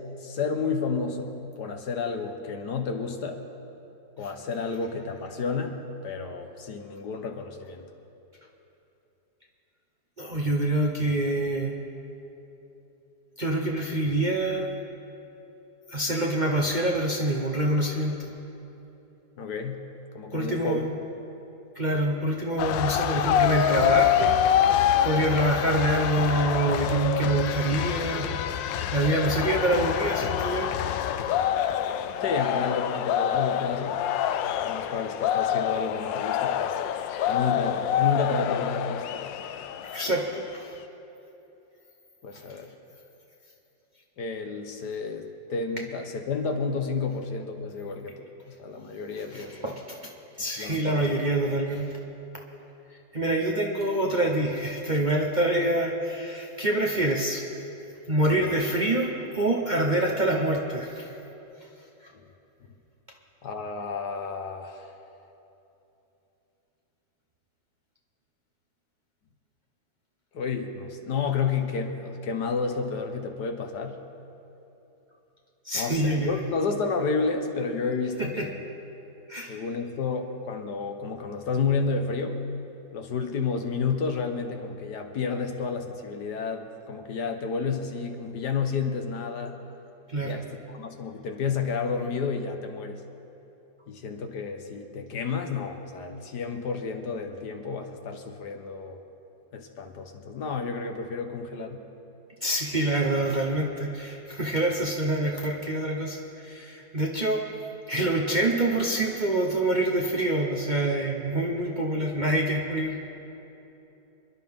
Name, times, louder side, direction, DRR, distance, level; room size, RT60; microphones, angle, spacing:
voice 1, 0.2-3.4 4.2-7.8 19.4-19.8 20.1-20.8 32.2-34.0 34.6-36.8 37.3-39.3 42.2-42.8 44.2-49.8 50.4-51.1 58.3-58.6 62.1-62.2 63.4-65.0 70.3-74.0 75.7-78.6 79.5-82.4 82.9-89.6 90.2-93.0 93.9-99.0 99.5-101.8, left 5 dB, 65° left, 5 dB, 1.5 m, -31 dB
voice 2, 10.2-11.7 13.4-14.7 15.9-18.3 20.3-20.9 21.8-24.4 25.0-28.4 28.9-30.7 39.9-40.7 49.3-50.0 50.4-51.9 53.1-57.4 58.1-61.1 75.6-76.4 78.4-78.5 79.3-79.6 90.1-90.4 102.4-107.4 107.9-113.1, right 1 dB, 35° right, -1 dB, 0.9 m, -26 dB
sound 1, 22.6-40.4, left 10 dB, 80° left, 1.3 m, -26 dB
27.0 x 11.5 x 3.7 m, 3.0 s
omnidirectional pair, 2.0 m